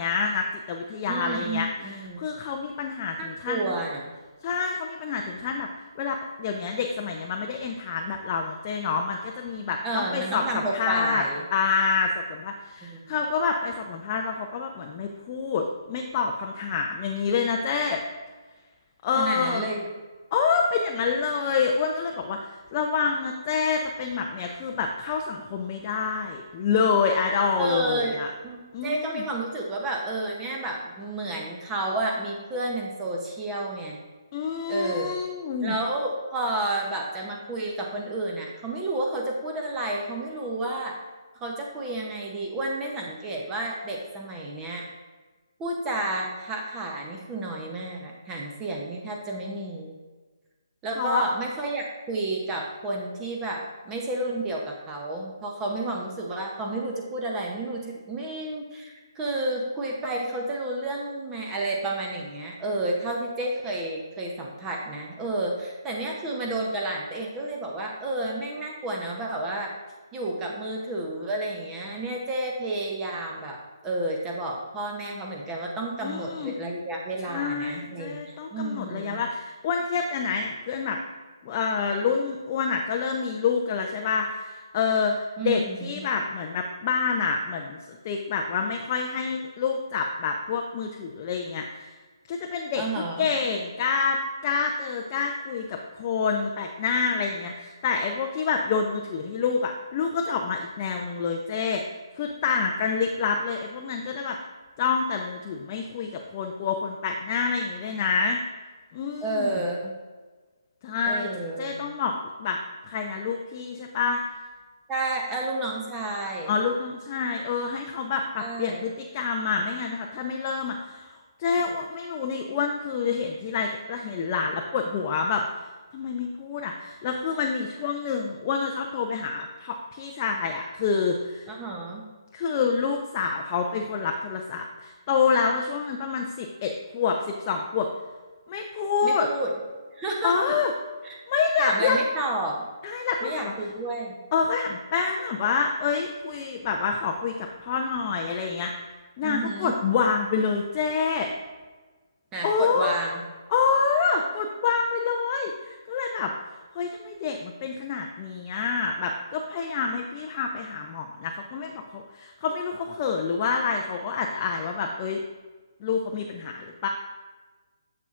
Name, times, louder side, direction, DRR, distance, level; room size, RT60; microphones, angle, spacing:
voice 1, 0.0-3.7 4.4-5.7 6.0-11.2 11.5-18.0 19.0-19.6 20.3-28.3 28.7-29.2 34.3-35.8 51.0-51.3 76.0-76.5 77.3-81.0 81.4-85.1 85.4-91.9 92.3-101.8 102.2-104.4 104.8-108.4 108.9-109.6 110.8-111.3 111.6-112.1 112.4-112.6 112.9-114.2 116.5-121.1 121.4-125.6 125.9-131.5 132.3-137.9 138.5-139.3 140.2-140.7 141.3-142.0 142.8-143.5 144.3-148.7 149.2-151.3 152.4-153.0 153.5-156.3 156.7-165.2 165.8-166.9, left 5 dB, 25° left, 2 dB, 0.4 m, -27 dB
voice 2, 1.1-2.2 3.2-4.0 9.8-11.4 12.8-13.1 19.2-19.9 27.6-28.2 28.4-34.0 34.7-35.2 35.6-41.0 41.3-44.9 45.6-49.9 50.8-69.7 70.1-78.2 78.5-79.2 85.4-86.0 92.7-93.3 109.2-109.9 111.0-111.8 114.9-116.5 118.4-118.8 131.5-132.1 139.0-139.5 139.9-140.5 141.0-141.1 141.6-142.6 143.2-144.2 149.2-149.8 152.3-153.2, right 2 dB, 15° right, -1 dB, 0.7 m, -31 dB
7.2 x 6.7 x 2.5 m, 1.3 s
hypercardioid pair, 160°, 3 cm